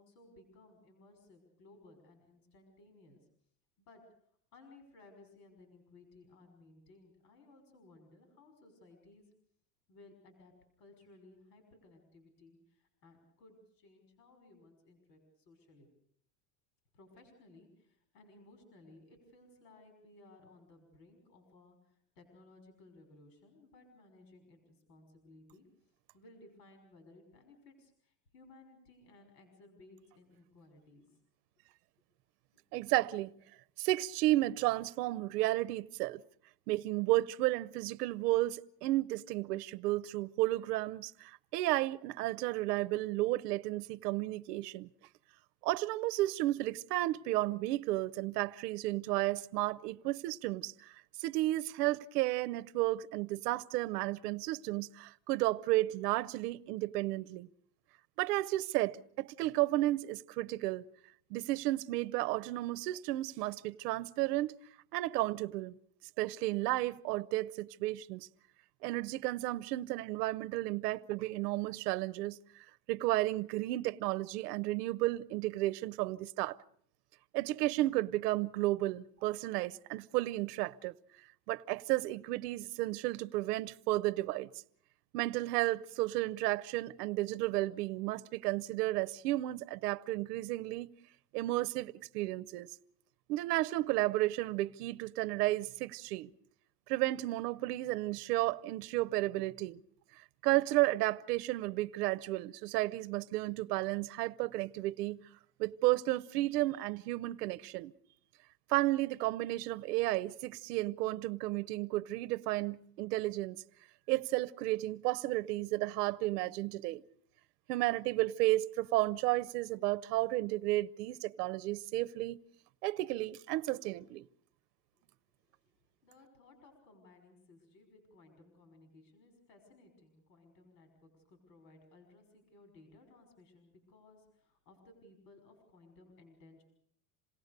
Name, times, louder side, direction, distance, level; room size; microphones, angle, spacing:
voice 1, 0.0-3.3 3.9-4.0 4.5-9.3 9.9-10.5 10.8-15.9 16.9-31.2 124.9-125.0 126.0-136.6, left 2 dB, 85° left, 5.6 m, -60 dB
voice 2, 32.7-33.3 33.8-36.2 36.7-44.9 45.6-50.9 51.2-57.5 58.2-60.8 61.3-64.6 64.9-65.7 66.2-68.3 68.8-72.4 72.9-76.6 77.3-80.9 81.5-84.5 85.1-90.9 91.3-92.7 93.3-96.3 96.9-99.8 100.4-105.2 105.6-107.9 108.7-113.6 114.1-117.0 117.7-122.4 122.8-124.3, right 17 dB, 75° right, 0.8 m, -33 dB
27.5 x 17.5 x 6.7 m
supercardioid pair, 165°, 48 cm